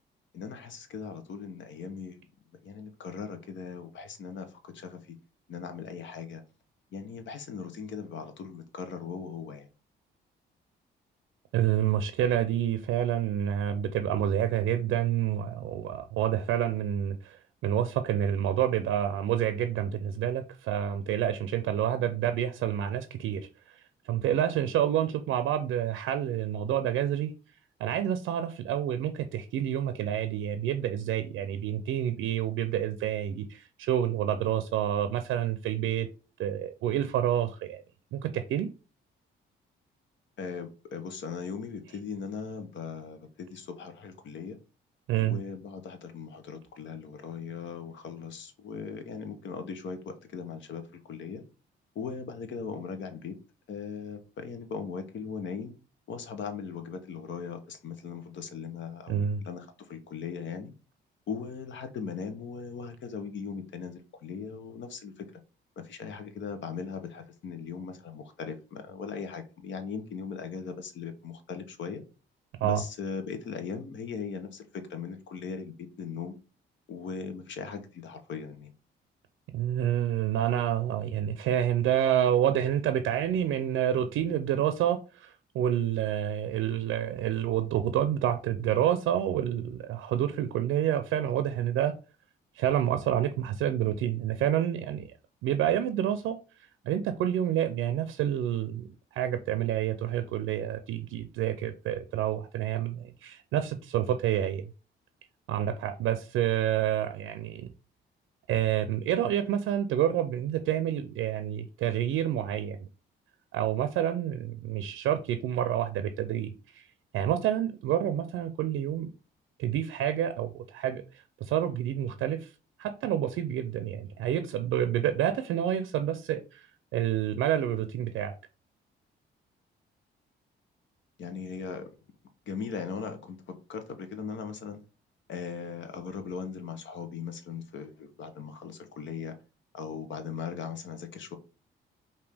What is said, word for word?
إن أنا حاسس كده على طول إن أيامي يعني متكررة كده، وباحس إن أنا فاقد شغفي إن أنا أعمل أي حاجة، يعني باحس إن الروتين كده بيبقى على طول متكرر وهو، هو يعني. المشكلة دي فعلًا بتبقى مزعجة جدًا، و وواضح فعلًا من من وصفك إن الموضوع بيبقى مزعج جدًا بالنسبة لك، فما تقلقش مش أنت لوحدك، ده بيحصل مع ناس كتير، فما تقلقش إن شاء الله نشوف مع بعض حل للموضوع ده جذري. أنا عايز بس أعرف الأول ممكن تحكي لي يومك العادي بيبدأ إزاي؟ يعني بينتهي بإيه وبيبدأ إزاي؟ شغل والّا دراسة مثلًا في البيت، وإيه الفراغ يعني؟ ممكن تحكي لي؟ آآ ب بُص، أنا يومي بيبتدي إن أنا ب بابتدي الصبح أروح الكلية، إمم. وباقعد أحضر المحاضرات كلها اللي ورايا وأخلّص، ويعني ممكن أقضي شوية وقت كده مع الشباب في الكلية، وبعد كده باقوم راجع البيت، آآ ب يعني باقوم واكل ونايم، واصحى بقى أعمل الواجبات اللي ورايا، التسليمات اللي أنا المفروض أسلِّمها أو اللي إمم. أنا أخدته في الكلية يعني. ولحد ما أنام و وهكذا، وييجي يومي التاني أنزل الكلية ونفس الفكرة، ما فيش أي حاجة كده باعملها بتحسسني إن اليوم مثلًا مختلف ما ولا أي حاجة، يعني يمكن يوم الأجازة بس اللي بيبقى مختلف شوية، آه. بس بقية الأيام هي، هي نفس الفكرة من الكلية للبيت للنوم، وما فيش أي حاجة جديدة حرفيًا يعني. إمم، أنا يعني فاهم ده، واضح إن أنت بتعاني من روتين الدراسة وال ال ال والضغوطات بتاعة الدراسة والحضور في الكلية، فعلًا واضح إن ده فعلًا مأثّر عليك ومحسسك بروتين، لإن فعلًا يعني بيبقى أيام الدراسة إن أنت كل يوم لا يعني نفس الحاجة بتعملها هي، تروح الكلية، تيجي تذاكر، ت تروّح تنام، نفس التصرفات هي، هي، عندك حق، بس آه، يعني آمم، إيه رأيك مثلًا تجرّب إن أنت تعمل يعني تغيير معيّن، أو مثلًا مش شرط يكون مرّة واحدة بالتدريج، يعني مثلًا جرّب مثلًا كل يوم تضيف حاجة أو حاجة تصرُّف جديد مختلف، حتى لو بسيط جدًا يعني، هيكسر ب ب بهدف إن هو يكسر بس الملل والروتين بتاعك. يعني هي جميلة، يعني هو أنا كنت فكّرت قبل كده إن أنا مثلًا آآ أجرّب اللي هو أنزل مع صحابي مثلًا في بعد ما أخلّص الكلية، أو بعد ما أرجع مثلًا أذاكر شوية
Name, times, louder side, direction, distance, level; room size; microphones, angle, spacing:
voice 1, 0.3-2.2 2.6-5.2 5.5-6.4 6.9-9.7 40.4-44.6 45.2-51.4 51.9-53.4 53.7-55.8 56.1-60.7 61.3-65.3 65.8-72.0 72.6-76.4 76.9-78.7 131.2-131.9 132.5-134.8 135.3-139.3 139.7-141.4, left 6 dB, 70° left, 0.9 m, -39 dB
voice 2, 11.5-23.8 24.1-27.3 27.8-36.1 36.4-37.8 38.1-38.7 45.1-45.4 59.1-59.4 72.6-72.8 79.5-91.9 92.5-95.1 95.4-96.4 96.8-98.8 99.1-104.7 105.5-107.7 108.5-112.9 113.5-116.9 117.1-119.1 119.6-122.5 122.8-126.7 126.9-128.3, right 10 dB, 85° right, 0.5 m, -28 dB
5.2 x 2.7 x 3.4 m
cardioid pair, 90°, 20 cm